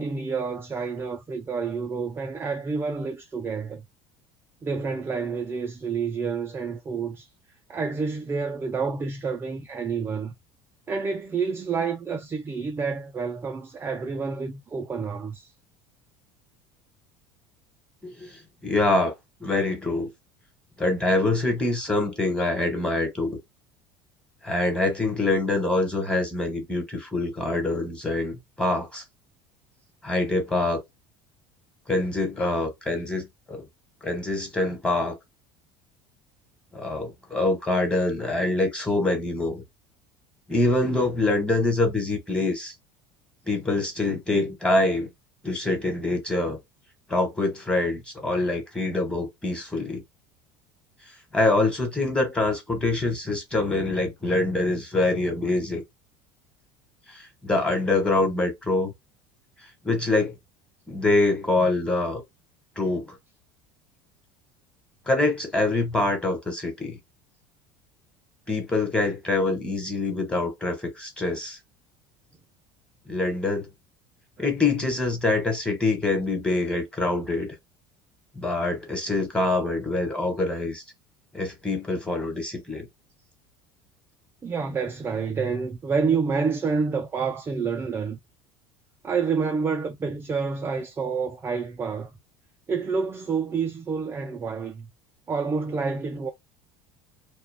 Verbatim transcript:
India, China, Africa, Europe, and everyone lives together. Different languages, religions, and foods exist there without disturbing anyone. And it feels like a city that welcomes everyone with open arms. Yeah, very true. The diversity is something I admire too. And I think London also has many beautiful gardens and parks. Hyde Park, Kensi- uh, Kensi- uh, Kensington Park, uh, uh, Garden, and like so many more. Even though London is a busy place, people still take time to sit in nature, talk with friends, or like read a book peacefully. I also think the transportation system in like London is very amazing. The underground metro, which like they call the tube, connects every part of the city. People can travel easily without traffic stress. London, it teaches us that a city can be big and crowded, but still calm and well organized if people follow discipline. Yeah, that's right. And when you mentioned the parks in London, I remember the pictures I saw of Hyde Park. It looked so peaceful and wide, almost like it was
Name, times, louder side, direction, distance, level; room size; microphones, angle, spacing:
voice 1, 0.0-3.8 4.6-7.3 7.7-10.3 10.9-15.5 61.6-61.7 84.4-88.2 89.0-92.1 92.7-94.9 95.3-96.3, right 5 dB, 20° right, 0.3 m, -28 dB
voice 2, 18.0-19.1 19.4-20.1 20.8-23.4 24.4-29.0 30.0-30.8 31.9-33.6 34.0-35.2 36.7-39.6 40.5-42.7 43.5-45.1 45.4-46.6 47.1-50.0 51.3-55.8 57.1-58.9 59.8-60.3 60.9-62.2 62.8-63.1 65.1-67.0 68.5-71.6 73.1-73.7 74.4-77.5 78.3-80.8 81.3-82.8, left 2 dB, 5° left, 1.2 m, -25 dB
2.2 x 2.2 x 3.4 m
supercardioid pair, 100°, 13 cm